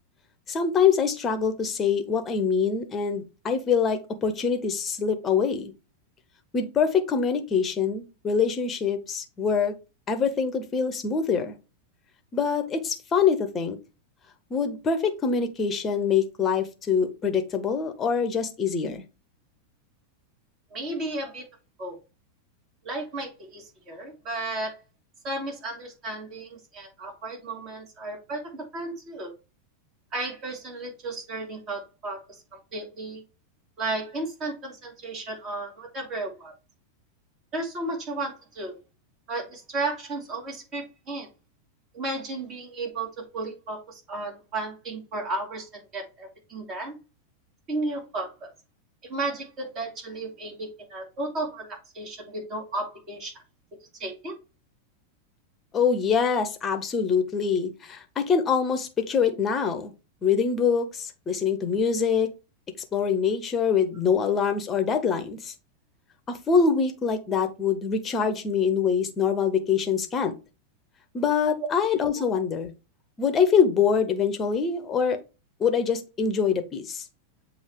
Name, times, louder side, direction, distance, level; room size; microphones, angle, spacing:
voice 1, 0.5-5.7 6.5-9.7 10.1-11.5 12.3-13.8 14.5-19.0 55.7-59.9 60.2-62.3 62.9-65.5 66.3-70.3 71.1-72.7 73.2-75.2 75.6-77.0, left 6 dB, 25° left, 1.0 m, -24 dB
voice 2, 20.7-21.4 21.8-22.0 22.8-24.8 25.2-29.3 30.1-32.2 32.7-33.2 33.8-36.5 37.5-38.8 39.3-41.3 41.9-46.9 47.7-48.5 49.0-53.3 54.0-54.3, right 2 dB, 35° right, 2.4 m, -34 dB
7.5 x 2.9 x 4.6 m
figure-of-eight pair, 90°, 0 cm